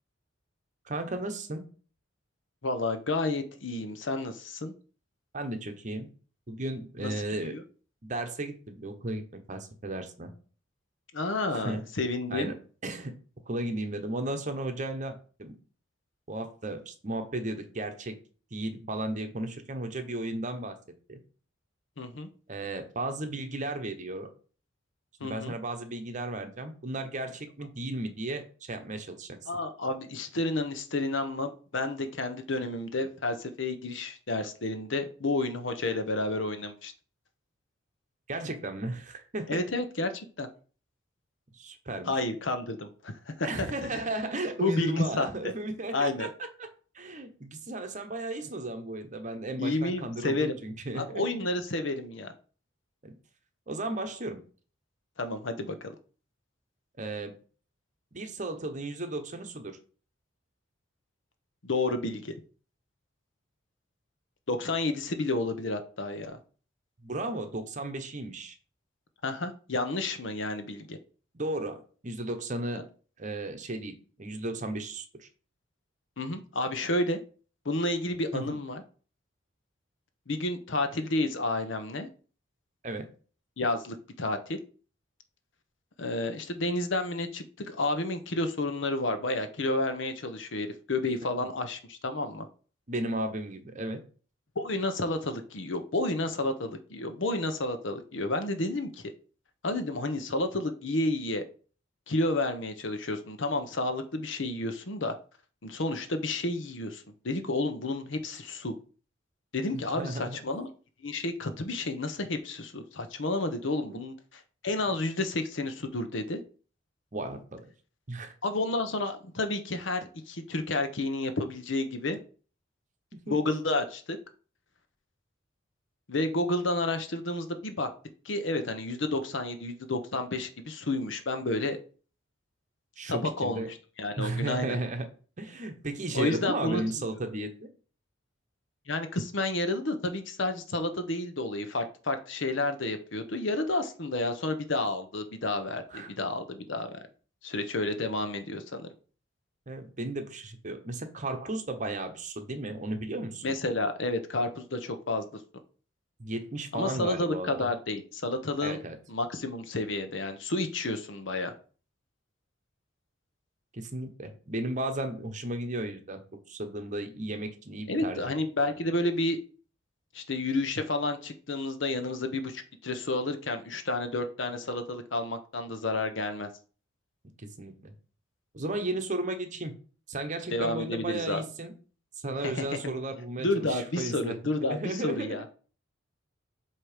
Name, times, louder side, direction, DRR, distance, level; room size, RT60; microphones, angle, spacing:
voice 1, 0.8-1.7 5.3-6.1 6.5-7.5 8.0-10.3 11.5-11.8 12.3-13.2 13.5-15.6 16.3-18.2 18.5-20.7 21.1-21.2 22.5-24.3 25.2-29.5 38.3-39.6 41.5-42.2 43.4-46.3 46.6-46.7 46.9-51.2 53.0-53.2 53.7-54.4 57.0-57.3 58.1-59.8 67.0-68.6 71.3-72.9 73.2-75.3 78.3-78.6 82.8-83.1 91.2-91.3 92.9-94.0 110.0-110.4 113.9-114.0 117.1-117.6 118.1-118.3 123.3-123.4 133.0-133.7 134.2-135.1 135.4-137.7 145.9-146.1 149.7-153.5 156.2-157.7 158.6-159.0 163.7-166.2 166.5-168.3 177.4-177.9 178.5-179.7 180.1-181.7 182.2-185.4, right 2 dB, 40° right, 7 dB, 0.9 m, -35 dB
voice 2, 2.6-4.7 7.0-7.1 7.4-7.6 11.1-12.5 22.0-22.3 25.2-25.5 29.5-36.9 39.5-40.5 42.1-44.0 44.6-45.5 45.9-46.3 49.6-50.6 50.9-52.3 55.2-55.9 61.6-62.3 64.5-66.4 69.2-71.0 76.2-77.2 77.6-78.8 80.3-82.1 83.6-84.6 86.0-92.5 94.6-99.0 99.6-101.4 102.1-105.1 105.6-108.7 109.5-110.7 111.0-116.4 118.4-122.2 123.3-124.2 126.1-127.9 128.2-131.8 133.1-133.6 134.0-134.8 136.1-136.8 138.9-147.0 147.4-148.9 153.4-155.3 156.7-158.8 159.1-161.5 167.9-169.4 170.1-176.5 180.5-181.4 182.4-182.7 183.4-185.4, left 2 dB, 70° left, 8 dB, 0.9 m, -30 dB
7.7 x 2.9 x 5.0 m, 0.39 s
head